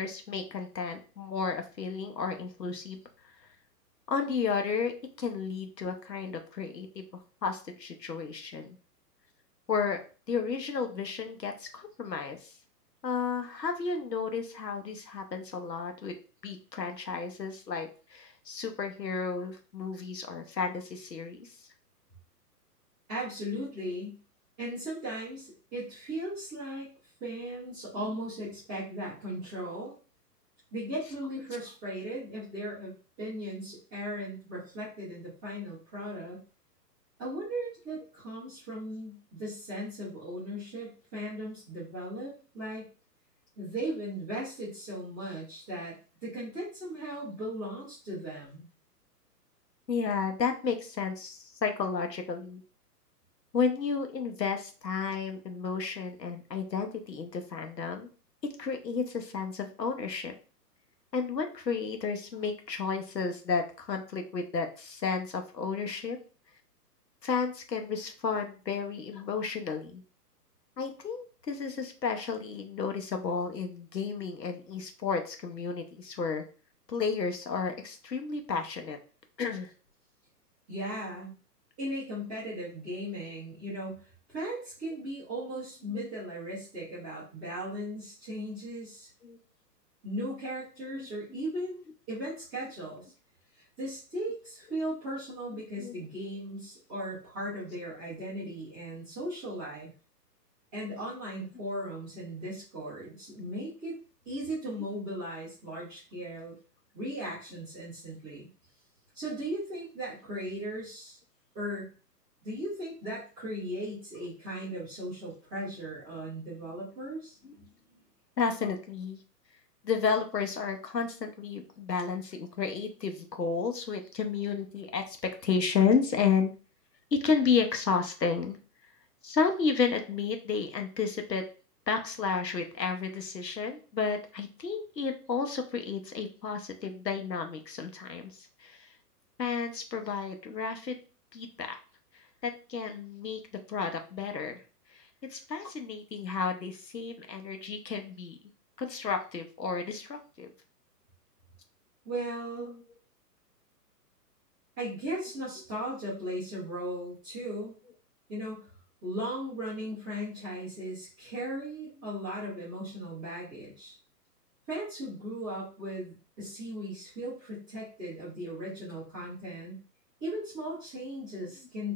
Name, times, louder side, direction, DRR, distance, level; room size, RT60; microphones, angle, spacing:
voice 1, 0.0-3.0 3.2-3.3 4.1-7.1 7.4-8.8 9.7-10.0 10.3-12.5 13.0-21.5 27.9-28.2 31.0-31.2 49.9-52.6 53.5-58.1 58.4-60.3 61.1-66.2 67.2-70.0 70.8-76.5 76.9-79.0 79.4-79.7 85.5-85.6 85.9-86.1 89.2-89.4 90.9-91.4 95.5-96.0 117.4-117.5 118.4-119.2 119.8-126.5 127.1-128.6 129.2-131.4 131.9-138.9 139.4-141.0 141.3-141.8 142.4-143.4 143.7-144.6 144.9-148.4 148.8-150.5 152.6-152.8 162.0-162.1 171.6-171.7, left 5 dB, 85° left, 5 dB, 0.9 m, -32 dB
voice 2, 23.1-24.2 24.6-26.9 27.2-29.9 30.7-32.9 33.2-36.4 37.2-42.9 43.6-48.7 80.7-81.3 81.8-84.0 84.3-89.1 90.0-91.8 92.1-93.0 93.6-99.9 100.7-106.6 106.9-108.5 109.1-111.2 111.5-111.9 112.4-117.7 152.0-152.7 154.8-157.7 158.3-158.7 159.0-164.0 164.7-169.8 170.2-171.9, right 1 dB, 5° right, -13 dB, 0.4 m, -37 dB
4.4 x 2.7 x 2.3 m, 0.36 s
figure-of-eight pair, 120°, 49 cm